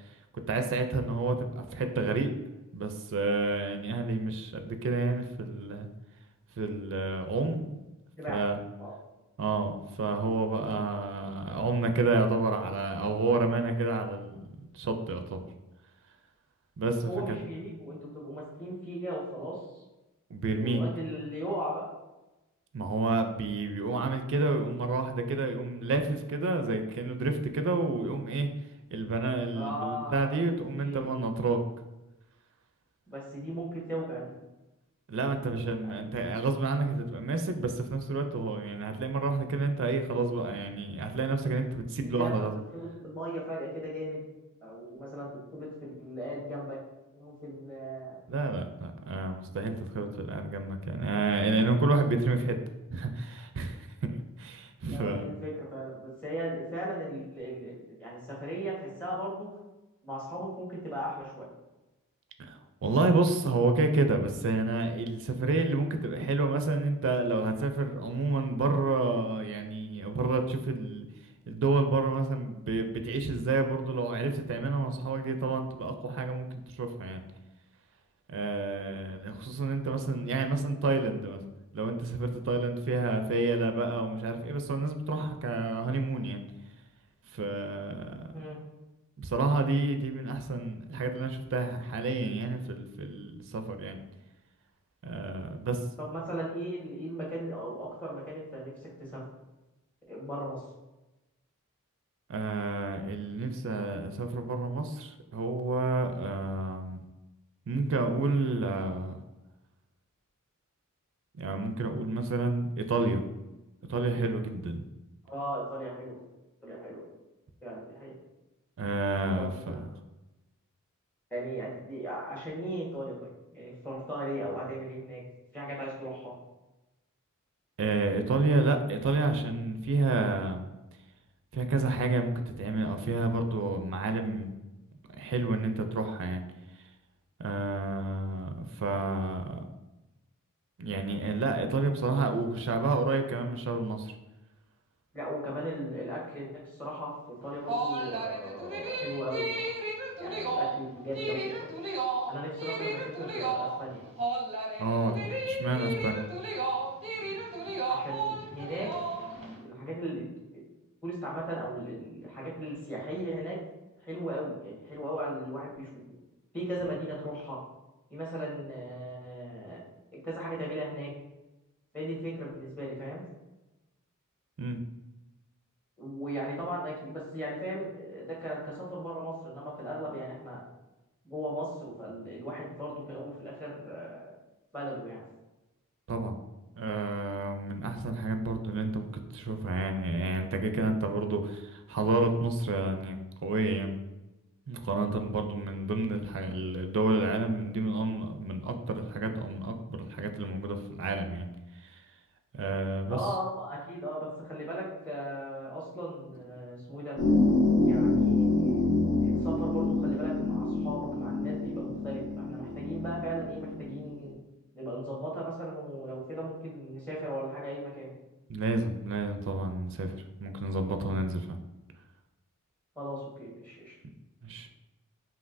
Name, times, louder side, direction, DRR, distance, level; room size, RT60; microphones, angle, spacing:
voice 1, 0.3-2.3 2.7-5.9 6.6-7.8 8.3-8.6 9.4-15.4 16.8-17.4 20.3-20.8 22.7-28.5 28.9-31.6 35.1-42.5 48.3-52.6 52.9-55.2 62.4-71.1 71.5-77.2 78.3-81.4 81.7-86.4 87.3-88.3 89.2-94.0 95.0-95.8 102.3-107.0 107.7-109.2 111.4-113.2 113.9-114.8 118.8-119.9 127.8-130.6 131.5-134.5 135.2-136.4 137.4-139.6 140.8-144.1 154.8-156.2 174.6-174.8 186.1-186.4 186.8-193.9 194.7-201.5 201.8-202.0 202.5-203.2 218.5-221.6 224.4-224.7, right 3 dB, 60° right, 7 dB, 0.4 m, -30 dB
voice 2, 17.1-19.6 20.6-21.8 29.5-31.1 33.1-34.3 35.8-36.1 42.2-42.4 42.7-44.3 44.6-46.8 47.2-48.2 54.9-59.5 60.0-61.5 88.3-88.6 96.0-98.7 99.0-99.2 100.1-100.6 115.3-116.2 116.6-117.1 117.6-118.2 119.4-119.8 121.3-125.2 125.5-126.3 145.1-149.5 149.7-149.8 150.2-151.7 152.3-154.0 157.9-158.9 159.4-160.2 160.5-160.6 161.0-163.6 164.0-165.9 166.5-167.6 168.1-169.8 170.1-171.1 171.9-173.2 176.0-180.6 181.2-184.3 184.7-185.2 203.1-207.2 207.8-208.9 209.2-214.3 214.7-218.1 223.0-223.9, right 1 dB, 5° left, -5 dB, 1.3 m, -37 dB
sound 1, 147.4-159.5, right 3 dB, 30° right, 0.7 m, -34 dB
sound 2, 207.2-214.2, left 2 dB, 55° left, 1.0 m, -27 dB
5.2 x 2.8 x 2.6 m, 0.99 s
head